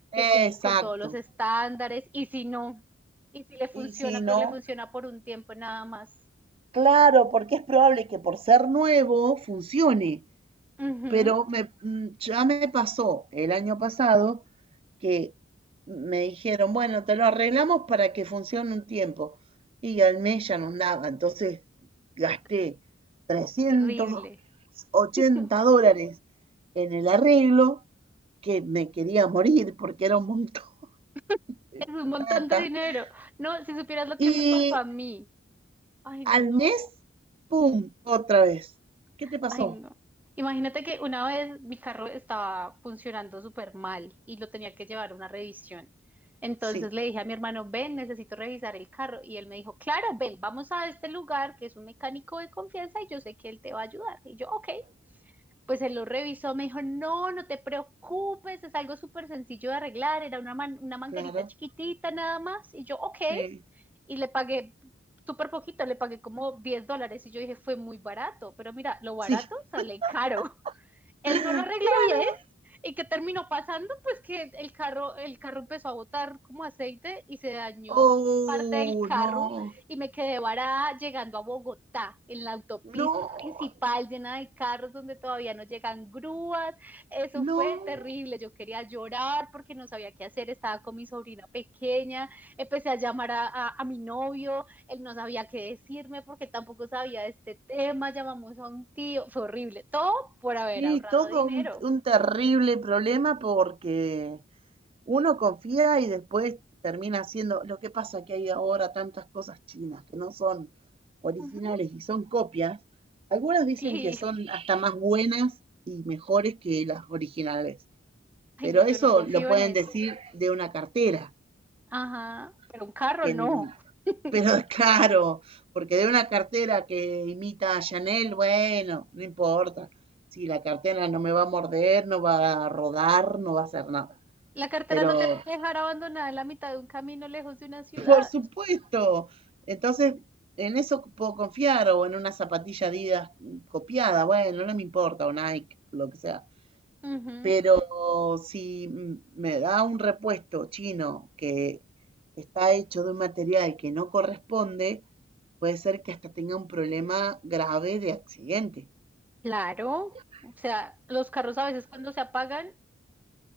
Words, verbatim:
que cumple con todos los Exacto. estándares, y si no, y si le Y si funciona, pero le no, funciona por un tiempo nada más. claro, porque es probable que por ser nuevo funcione. Ujú. Pero me, mm, ya me pasó el año pasado que me dijeron, bueno, te lo arreglamos para que funcione un tiempo. Y al mes ya no andaba. Entonces gasté trescientos Terrible. ochenta dólares en el arreglo, que me quería morir porque era un montón de Es un montón de plata. dinero. No, si supieras lo que me pasó a Y mí. Ay, al no. mes, ¡pum! Otra vez. ¿Qué te Ay, pasó? no. Imagínate que una vez mi carro estaba funcionando súper mal y lo tenía que llevar a una revisión. Entonces Sí, le dije a mi hermano, ven, necesito revisar el carro. Y él me dijo, claro, ven, vamos a este lugar que es un mecánico de confianza y yo sé que él te va a ayudar. Y yo, ok. Pues él lo revisó, me dijo, no, no te preocupes, es algo súper sencillo de arreglar, era una, man- una manguerita claro. chiquitita nada más. Y yo, ok. Sí, Y le pagué súper poquito, le pagué como diez dólares. Y yo dije, fue muy barato, pero mira, lo sí, barato sale caro. Él no lo arregló bien. claro. ¿Y qué terminó pasando? Pues que el carro, el carro empezó a botar como aceite y se dañó parte del Oh, carro no, y me quedé varada llegando a Bogotá, en la autopista no, principal llena de carros donde todavía no llegan grúas. Eso fue no. terrible. Yo quería llorar porque no sabía qué hacer. Estaba con mi sobrina pequeña. Empecé a llamar a, a, a mi novio. Él no sabía qué decirme porque tampoco sabía de este tema. Llamamos a un tío. Fue horrible. Todo por haber Sí, ahorrado todo un, dinero. un terrible problema porque uno confía y después termina haciendo. Lo que pasa que hay ahora tantas cosas chinas que no son Ujú. originales y son copias. Algunas dicen que Sí. son hasta más buenas y mejores que las originales, Ay, pero no, yo no eso lo confío en pueden eso. decir de una cartera. Ajá. Pero un carro no. En- pero claro, porque de una cartera que imita a Chanel, bueno, no importa. Si la cartera no me va a morder, no va a rodar, no va a hacer nada. La cartera no te Pero, va a dejar abandonada en la mitad de un camino lejos de una por ciudad. supuesto, entonces en eso puedo confiar, o en una zapatilla Adidas copiada, bueno, no me importa, o Nike, lo que sea. Ujú. Pero si mm, me da un repuesto chino que está hecho de un material que no corresponde, puede ser que hasta tenga un problema grave de accidente. Claro. O sea, los carros a veces cuando se apagan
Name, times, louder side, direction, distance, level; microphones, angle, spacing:
voice 1, 0.1-1.1 3.7-4.5 6.7-10.2 11.1-14.4 15.0-15.3 15.9-19.4 19.8-21.6 22.2-22.8 23.3-24.3 24.9-26.2 26.8-27.8 28.4-30.7 32.2-33.0 34.2-34.8 36.3-36.9 37.5-38.7 39.2-39.8 46.7-46.9 61.1-61.5 63.3-63.5 69.3-69.4 69.8-70.1 71.3-72.3 77.9-79.7 82.9-83.7 87.4-88.0 100.8-104.4 105.1-106.6 106.8-110.7 111.2-112.8 113.3-115.6 115.9-117.8 118.6-121.3 123.2-123.7 124.3-129.9 130.3-134.1 134.9-135.4 138.0-139.3 139.7-140.2 140.6-145.7 145.9-146.4 147.4-151.8 152.4-155.0 155.6-158.8, right 5 dB, 30° right, 0.3 m, -25 dB
voice 2, 0.6-2.8 3.3-6.1 10.8-11.3 23.8-24.4 25.2-25.5 31.3-31.4 31.8-35.3 36.0-36.4 39.2-39.9 40.4-45.9 46.4-54.8 55.7-63.5 64.1-64.7 65.3-70.5 71.2-72.4 72.8-78.1 78.5-79.5 79.9-83.1 83.4-101.8 111.4-111.8 113.8-114.2 118.6-119.8 121.9-123.7 124.1-124.4 134.6-138.3 147.0-147.5 159.4-160.1 160.4-162.9, right 1 dB, 10° right, 0.7 m, -33 dB
head